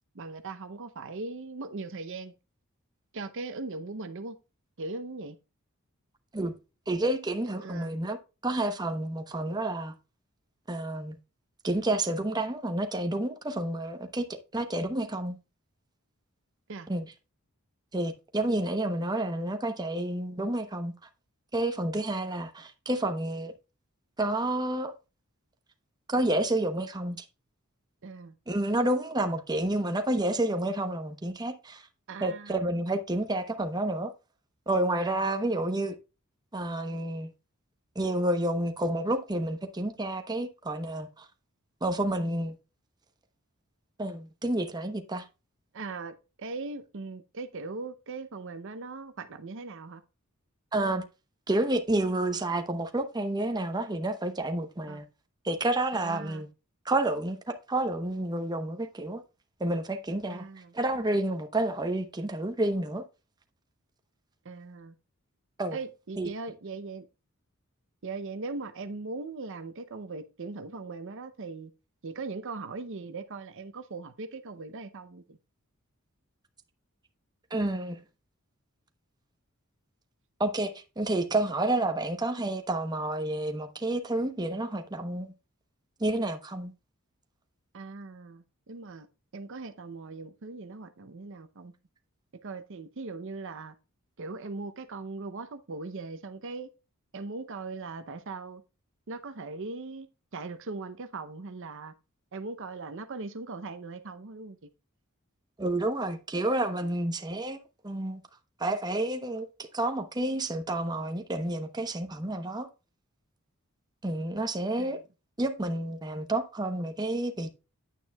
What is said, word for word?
mà người ta không có phải mất nhiều thời gian cho cái ứng dụng của mình, đúng không? Kiểu giống như vậy. Ừ. Thì cái kiểm thử phần À. mềm nó có hai phần, một phần đó là ờ, kiểm tra sự đúng đắn là nó chạy đúng cái phần mềm, cái chạy- nó chạy đúng hay không. À. Ừ. Thì giống như nãy giờ mình nói là nó có chạy đúng hay không. Cái phần thứ hai là cái phần có có dễ sử dụng hay không. À. Ừ, nó đúng là một chuyện nhưng mà nó có dễ sử dụng hay không là một chuyện khác. Thì, À. thì mình phải kiểm tra cái phần đó nữa. Rồi ngoài ra ví dụ như ờ, nhiều người dùng cùng một lúc thì mình phải kiểm tra cái gọi là performance. Ừ, tiếng Việt là cái gì ta? À, cái ừ, cái kiểu cái phần mềm đó nó hoạt động như thế nào hả? Ờ, kiểu như nhiều người xài cùng một lúc hay như thế nào đó thì nó phải chạy mượt À. mà. Thì cái đó là À. khối lượng khối lượng người dùng của cái kiểu á, thì mình phải kiểm tra. À. Cái đó riêng một cái loại kiểm thử riêng nữa. À. Ừ, Ê, chị, thì chị ơi, vậy vậy vậy vậy nếu mà em muốn làm cái công việc kiểm thử phần mềm đó, đó thì chị có những câu hỏi gì để coi là em có phù hợp với cái công việc đó hay không chị? ừm, ok, thì câu hỏi đó là bạn có hay tò mò về một cái thứ gì đó nó hoạt động như thế nào không? À, nếu mà em có hay tò mò về một thứ gì nó hoạt động như thế nào không? Để coi thì thí dụ như là kiểu em mua cái con robot hút bụi về, xong cái em muốn coi là tại sao nó có thể chạy được xung quanh cái phòng, hay là em muốn coi là nó có đi xuống cầu thang được hay không, đúng không chị? Ừ, đúng rồi, kiểu là mình sẽ, ừm, phải phải, có một cái sự tò mò nhất định về một cái sản phẩm nào đó. Ừm, nó sẽ À. giúp mình làm tốt hơn về cái việc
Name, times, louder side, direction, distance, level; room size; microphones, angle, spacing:
voice 1, 0.1-2.3 3.1-4.4 4.8-5.4 7.6-8.0 16.7-16.9 28.0-28.4 32.1-32.6 35.1-35.3 45.7-50.0 54.9-55.0 55.9-56.4 60.3-60.7 64.4-65.0 65.7-67.1 68.0-71.7 72.0-75.4 87.7-89.1 89.3-91.7 92.4-93.7 94.2-96.7 97.1-98.6 99.1-101.9 102.3-104.7 114.8-115.0, right 3 dB, 60° right, 0.7 m, -39 dB
voice 2, 6.9-8.2 8.4-9.9 10.7-11.2 11.6-15.4 16.9-17.1 17.9-20.9 21.5-23.5 24.2-24.9 26.1-27.2 28.5-31.9 32.2-34.1 34.7-36.0 36.5-37.3 38.0-41.3 41.8-42.5 44.0-45.3 50.7-51.0 51.5-55.0 55.4-56.5 56.8-59.2 59.6-60.4 60.7-63.0 65.6-65.8 66.2-66.3 77.5-78.0 80.4-85.3 86.0-86.7 105.6-108.2 108.6-109.5 109.7-112.7 114.0-115.0 115.4-117.5, right 1 dB, 20° right, 0.8 m, -29 dB
9.2 x 9.0 x 2.3 m
head